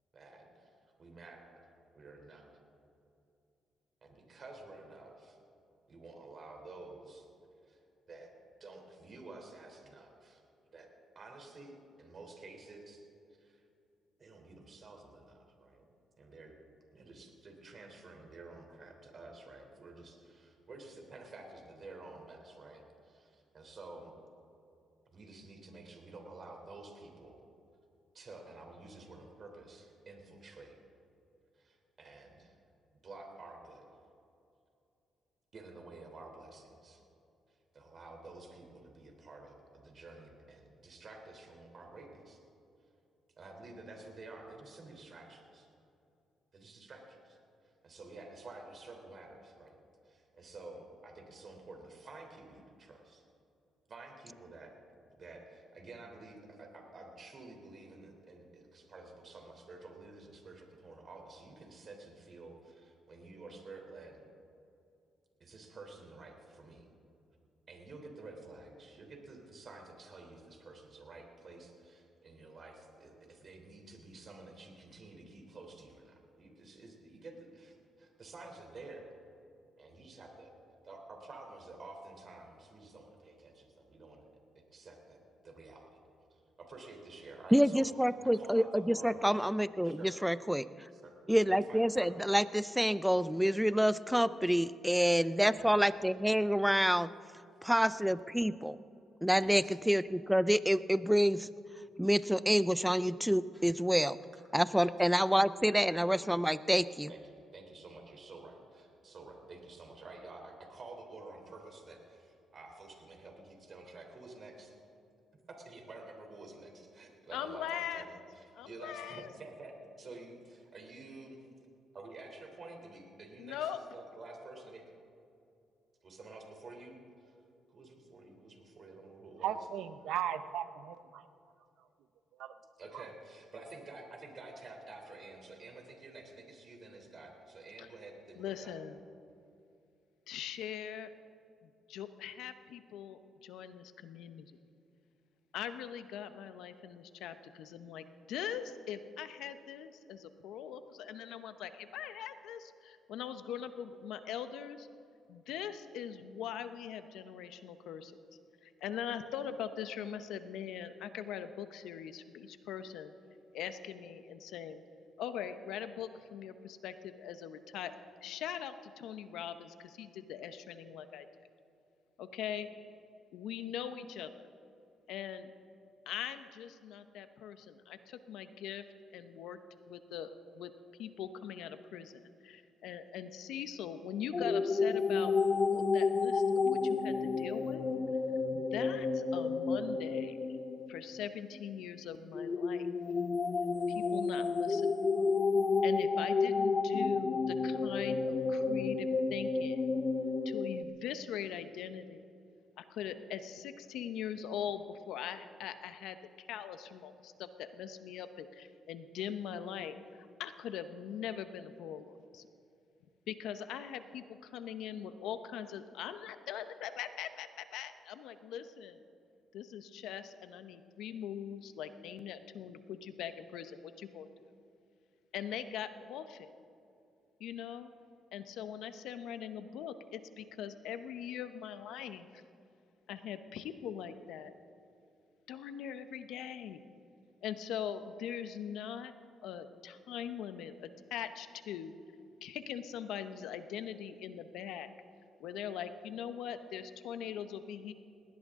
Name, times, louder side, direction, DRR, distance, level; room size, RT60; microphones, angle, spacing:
voice 1, 0.1-1.7 1.9-2.5 4.0-5.4 5.9-7.2 7.6-7.8 8.1-8.3 8.6-10.4 10.7-10.9 11.1-13.0 13.3-13.6 14.2-15.8 16.2-16.5 16.9-24.1 25.1-27.4 28.1-30.8 31.5-32.6 33.0-34.0 35.5-37.0 37.7-42.4 43.4-45.7 46.5-47.4 47.6-49.8 50.0-53.2 53.9-54.7 55.2-64.2 65.4-66.9 67.7-79.1 79.8-80.5 80.8-86.0 86.6-87.9 88.2-89.2 89.8-90.1 90.9-91.1 91.5-92.1 95.5-96.0 99.4-99.8 104.8-104.9 107.1-114.7 115.5-121.5 121.9-124.9 126.0-127.3 127.7-129.7 132.8-138.7, right 2 dB, 45° right, 3 dB, 3.3 m, -51 dB
voice 2, 87.5-90.6 91.3-97.1 97.6-98.8 99.2-101.5 102.0-104.2 104.5-107.1, equal, ahead, 16 dB, 0.4 m, -28 dB
voice 3, 117.3-118.0 118.6-119.3 123.4-123.8 137.8-137.9 138.4-139.0 140.3-141.1 141.6-144.5 145.5-154.9 155.3-158.1 158.6-163.1 163.5-164.8 165.2-167.9 168.2-171.3 172.2-172.7 173.3-174.5 175.1-175.5 176.1-178.9 179.1-179.6 179.9-180.7 181.0-185.3 185.7-187.8 188.5-190.4 190.9-192.9 193.9-194.9 195.8-199.8 200.4-202.2 202.8-210.0 210.4-212.5 213.3-219.0 219.5-224.3 225.3-226.5 227.4-227.9 228.3-232.4 233.1-234.5 235.5-236.8 237.4-239.1 239.4-241.9 242.4-244.9 245.4-247.9, left 9 dB, 85° left, 11 dB, 0.8 m, -41 dB
voice 4, 129.4-131.2 132.4-132.5 132.9-133.0, right 10 dB, 85° right, 11 dB, 0.7 m, -36 dB
sound 1, 184.3-191.4 192.3-200.8, left 4 dB, 35° left, 0.8 m, -31 dB
20.0 x 18.0 x 3.7 m, 2.6 s
cardioid pair, 90°, 0 cm